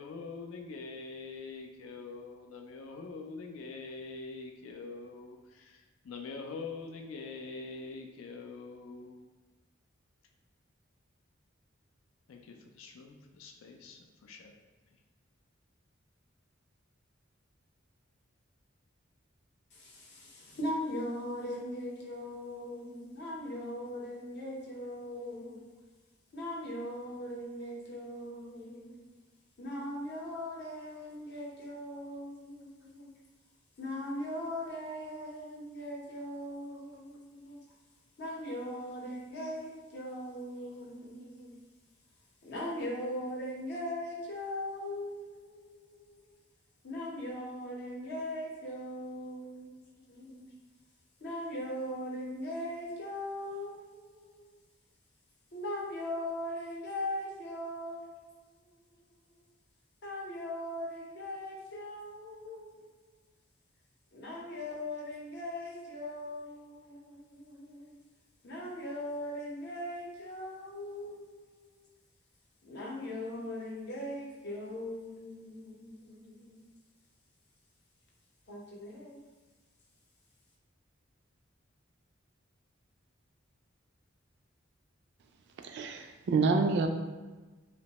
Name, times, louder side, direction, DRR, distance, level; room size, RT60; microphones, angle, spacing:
voice 1, 0.0-9.2 12.3-14.6, left 4 dB, 85° left, 3 dB, 0.4 m, -44 dB
voice 2, 19.7-25.7 26.3-29.0 29.6-33.1 33.8-37.6 38.2-41.6 42.4-46.4 46.8-50.5 51.2-54.6 55.5-58.9 60.0-63.0 64.1-68.0 68.4-71.9 72.6-76.7 78.5-79.2, left 1 dB, 60° left, -3 dB, 0.7 m, -40 dB
voice 3, 85.6-86.9, right 4 dB, 60° right, 5 dB, 0.3 m, -27 dB
2.9 x 2.1 x 2.8 m, 1.3 s
head